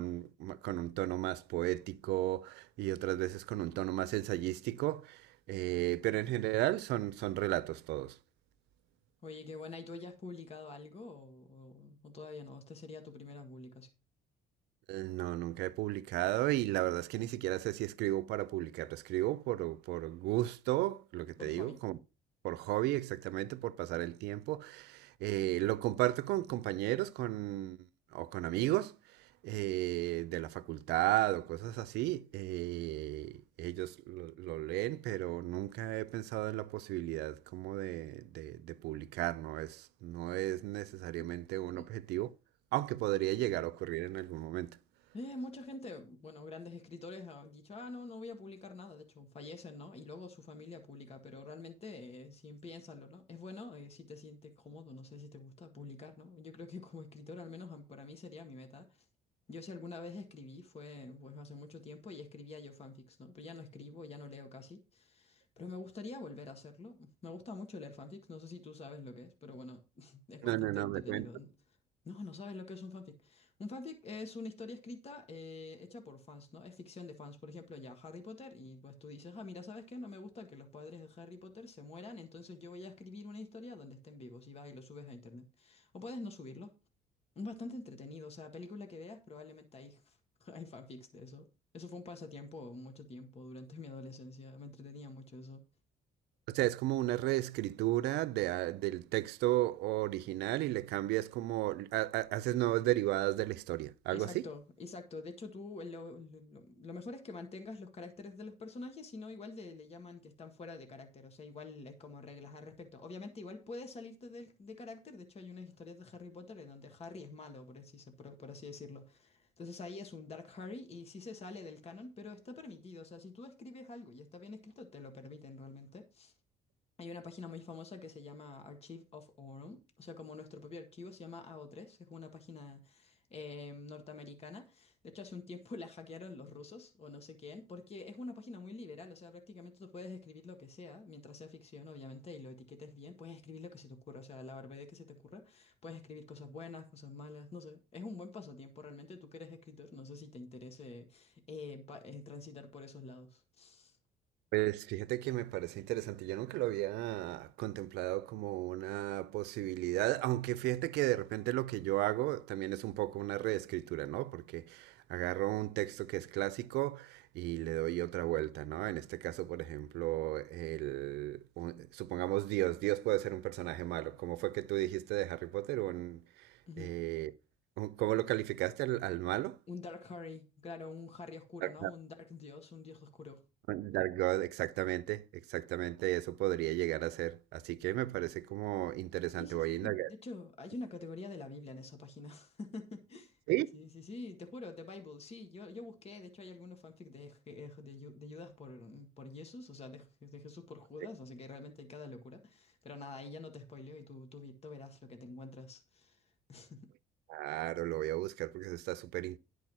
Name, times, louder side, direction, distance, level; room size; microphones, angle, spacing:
voice 1, 0.0-8.2 14.9-22.0 22.4-42.3 42.7-44.8 70.4-71.3 96.5-104.4 154.5-177.3 177.8-179.6 181.6-181.9 183.7-190.1 193.5-193.7 207.3-209.4, right 17 dB, 85° right, 0.6 m, -34 dB
voice 2, 9.2-13.9 21.4-21.8 41.2-41.3 41.7-41.9 45.1-59.0 59.5-71.5 72.0-86.7 87.3-91.5 91.7-95.6 104.1-126.3 127.0-154.0 176.7-176.9 179.7-183.4 189.3-193.4 193.7-206.9, left 3 dB, 35° left, 1.6 m, -47 dB
10.5 x 4.7 x 6.1 m
cardioid pair, 110°, 17 cm